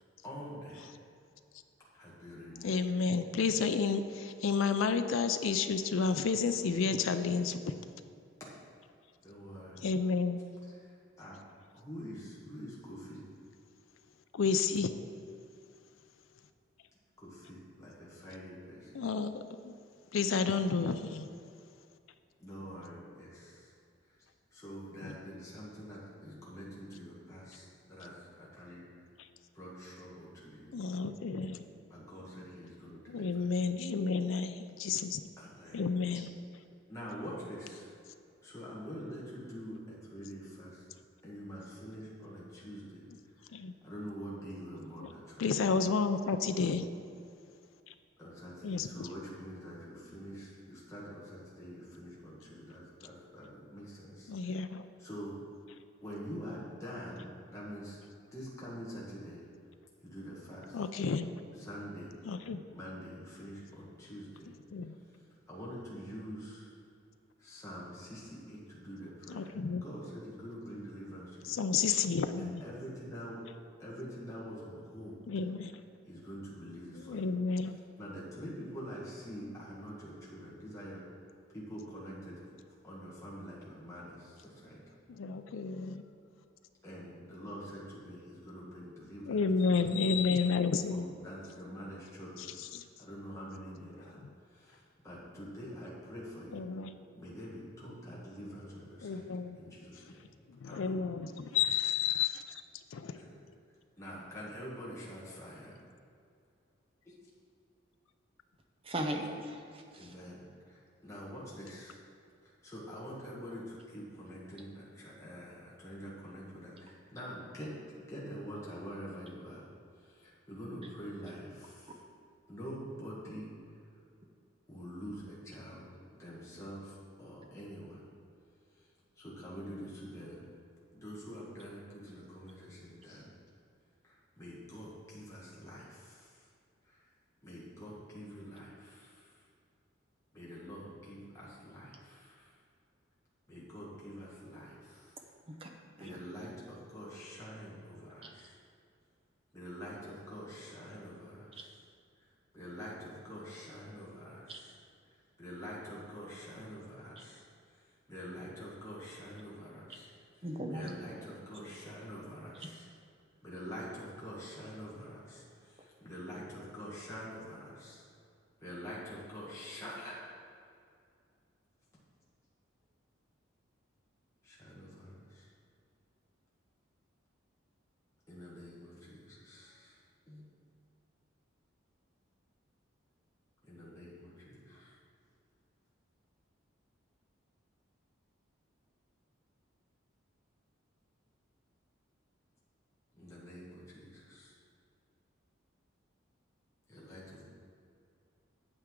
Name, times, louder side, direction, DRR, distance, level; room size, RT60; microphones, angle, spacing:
voice 1, 0.2-0.9 1.9-2.8 9.2-9.8 10.6-11.4 11.7-13.2 17.2-19.0 22.4-23.7 24.0-24.2 24.5-29.1 29.5-30.8 31.9-33.6 35.4-35.8 36.1-36.3 36.9-37.9 38.4-40.9 41.2-45.6 46.4-46.6 48.2-54.5 55.0-55.4 56.0-58.0 58.3-59.5 60.0-60.9 61.5-62.1 62.7-64.5 65.0-66.7 67.4-72.1 72.4-73.4 73.8-75.2 75.6-75.8 76.1-81.0 81.5-84.8 86.8-90.3 90.8-92.5 93.0-96.7 97.1-100.2 100.6-101.0 101.3-101.6 103.1-103.3 104.0-105.8 107.0-107.3 110.0-112.0 112.4-117.8 118.1-122.0 122.5-124.0 124.7-125.9 126.2-128.0 128.7-130.4 130.9-133.3 134.0-136.5 136.8-137.1 137.4-139.5 140.3-142.6 143.5-145.3 146.0-148.6 149.5-151.8 152.2-154.8 155.0-162.9 163.4-168.0 168.6-170.3 174.4-175.5 178.3-180.0 180.3-180.5 183.6-185.0 193.1-194.5 196.9-197.4, equal, 15° left, -6 dB, 1.3 m, -46 dB
voice 2, 2.6-7.7 9.8-10.4 14.3-14.9 18.9-19.7 20.1-21.3 25.0-25.1 30.7-31.6 33.1-35.2 35.7-36.3 43.5-43.7 45.4-46.9 48.6-49.1 54.3-54.9 60.7-61.3 62.3-62.6 64.7-65.0 69.3-69.8 71.5-72.6 75.3-75.7 77.1-77.8 85.1-86.0 89.3-91.0 92.7-92.8 96.5-96.9 99.0-99.6 100.6-102.4 102.9-103.2, left 5 dB, 85° left, 9 dB, 0.4 m, -31 dB
voice 3, 108.8-110.1 145.5-145.7 148.2-148.3 151.6-151.7 154.5-154.6 160.4-160.9, right 1 dB, 30° right, 3 dB, 0.7 m, -38 dB
8.8 x 7.8 x 3.7 m, 2.4 s
head